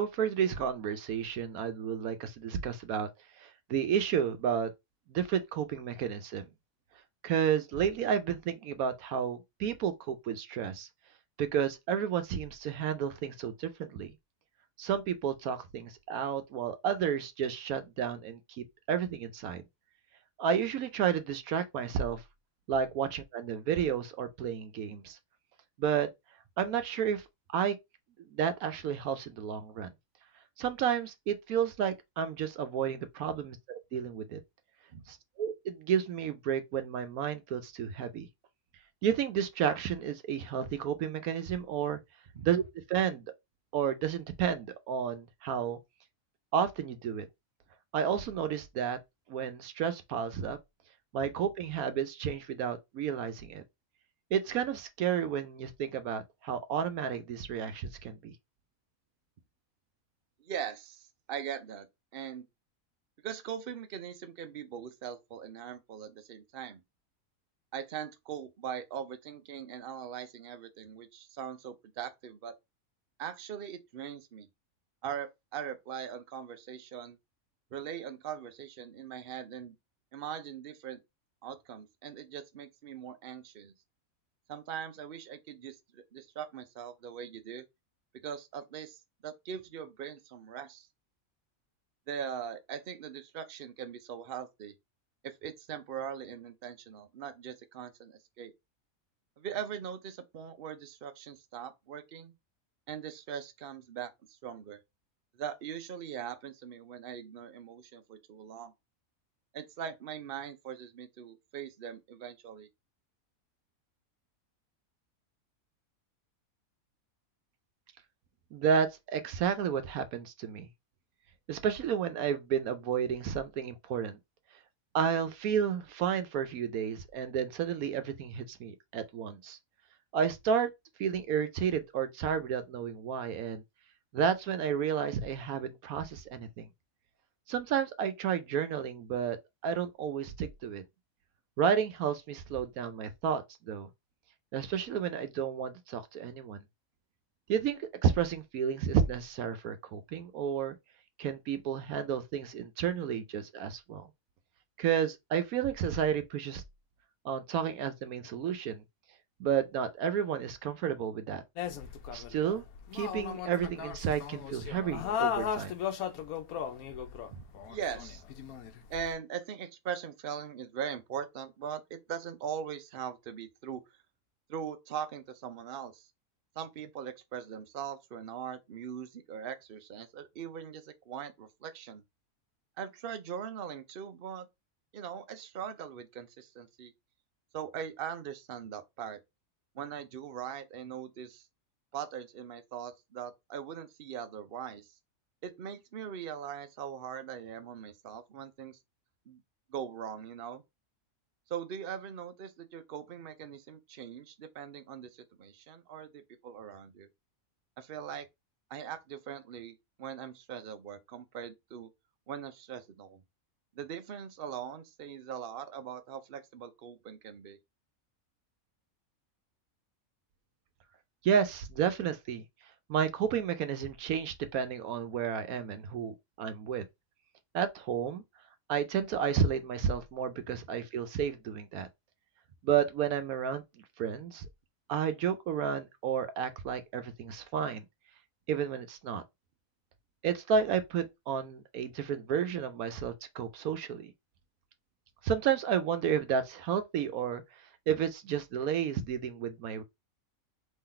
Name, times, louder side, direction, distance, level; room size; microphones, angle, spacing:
voice 1, 0.0-3.1 3.4-4.7 5.1-6.5 7.2-10.9 11.4-14.1 14.8-19.6 20.4-22.2 22.7-25.2 25.8-26.1 26.6-27.2 27.5-27.8 28.3-29.9 30.6-34.4 35.1-38.3 39.0-42.0 42.5-42.6 42.9-43.3 43.7-45.8 46.5-47.3 47.9-49.0 49.3-50.6 51.1-53.6 54.3-58.3 118.5-120.7 121.5-124.2 124.9-129.6 130.1-130.7 131.0-133.6 134.1-136.7 137.5-139.4 139.6-140.8 141.6-143.9 144.5-146.6 147.5-150.7 151.2-154.1 154.8-156.6 157.2-158.8 159.4-161.4 162.1-162.6 162.9-165.7 221.2-222.4 222.9-226.8 227.5-228.2 228.7-231.9 232.6-234.5 234.9-237.8 238.5-239.2 240.2-244.1 245.2-247.4 247.9-249.8, right 8 dB, 80° right, 1.1 m, -31 dB
voice 2, 60.4-61.9 62.1-62.5 63.2-66.8 67.7-72.5 73.2-74.5 75.0-77.2 77.7-79.8 80.1-81.0 81.4-83.7 84.5-87.7 88.1-90.9 92.1-94.8 95.2-98.5 99.4-102.3 102.9-104.8 105.3-108.7 109.5-112.7 167.3-168.2 168.9-173.8 174.5-176.1 176.6-182.0 182.8-184.5 184.9-186.9 187.5-189.2 189.7-191.5 191.9-194.9 195.4-198.8 199.3-199.4 199.7-200.6 201.5-207.1 207.8-208.3 208.7-211.9 212.3-213.2 213.8-217.6 230.5-230.7, right 8 dB, 50° right, 0.8 m, -41 dB
smoking on the balcony, 161.6-169.1, left 9 dB, 85° left, 1.1 m, -36 dB
3.9 x 3.2 x 4.2 m
omnidirectional pair, 1.5 m